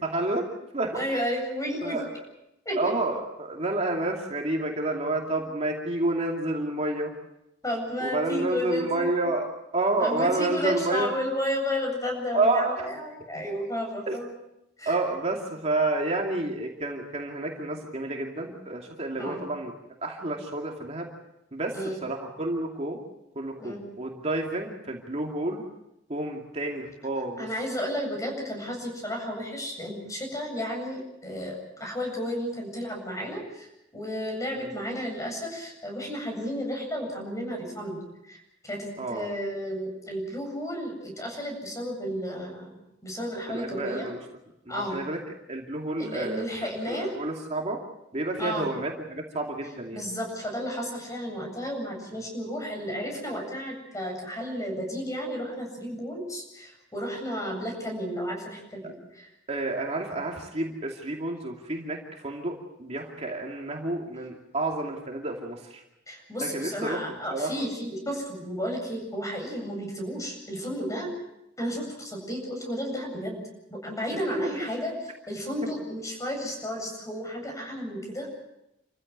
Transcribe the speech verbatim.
تخلف. ايوه ايوه ويك ويك. اه نلقى ناس غريبة كده اللي هو طب ما تيجوا ننزل المية، طب ما وبعدين تيجوا ننزل ننزل، المية اه طب ما وبعدين تيجوا ننزل نشرب المية المية طيب نتغدى اه وبتاع. ايوه فاهمة فاهمة. اه بس فيعني كان كان هناك الناس جميلة جدا. شاطئ اللاجونة اه. طبعا من أحلى الشواطئ في دهب. بس أمم. بصراحة كلكم كلكم أمم. والدايفنج في البلو هول كوم تاني انا عايزه اقول لك خالص. بجد كان حظي بصراحه وحش لان الشتاء يعني آه، احوال جويه ممكن تلعب معانا ولعبت معانا للاسف، آه، واحنا حاجزين الرحله واتعمل لنا ريفند. كانت اه آه، البلو هول اتقفلت بسبب ال- بسبب الاحوال الأجواء اللي الجويه. مش ما هو خلي اه. بالك البلو هول ال- اللي آه، في في لحقناه. الأحوال الصعبة بيبقى فيها اه دوامات وحاجات صعبة جدا يعني. بالظبط، فده اللي حصل فعلا وقتها وما عرفناش نروح. اللي عرفنا وقتها ك- كحل بديل يعني رحنا ثري بولز ورحنا بلاك كانيون لو عارفه الحته دي. آه، انا عارف انا عارف سليب ثري بولز، وفي هناك فندق بيحكى انه من اعظم الفنادق في مصر. بص لكن بص نفسي اروحه انا آه، في بصراحه. في شفته وبقول لك ايه هو حقيقي هم ما بيكذبوش الفندق ده. انا شفته اتخضيت قلت هو ده في دهب بجد. بعيدا عن اي حاجه الفندق مش فايف ستارز، هو حاجه اعلى من كده.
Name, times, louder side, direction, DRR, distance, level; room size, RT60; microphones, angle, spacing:
voice 1, 0.0-0.5 0.7-1.0 1.8-2.1 2.8-7.1 8.0-11.1 12.3-12.8 14.1-14.2 14.9-19.7 20.0-21.1 21.5-21.7 22.0-23.0 23.3-25.7 26.1-27.5 34.6-34.7 39.0-39.3 43.5-44.2 44.7-45.2 45.5-46.4 46.9-47.8 48.1-50.0 59.5-65.8 66.4-67.5 74.1-74.5, right 2 dB, 35° right, 0 dB, 2.6 m, -29 dB
voice 2, 0.9-2.0 2.6-2.8 7.6-9.3 10.0-14.3 14.8-15.0 19.2-19.5 21.7-22.0 23.6-23.8 27.4-38.0 38.3-42.7 43.0-44.1 44.7-45.0 46.0-47.1 48.4-48.7 49.9-59.3 66.1-71.1 71.6-73.4 73.7-74.9 75.3-78.4, equal, 20° left, 2 dB, 8.0 m, -32 dB
29.0 x 15.0 x 8.2 m, 0.85 s
head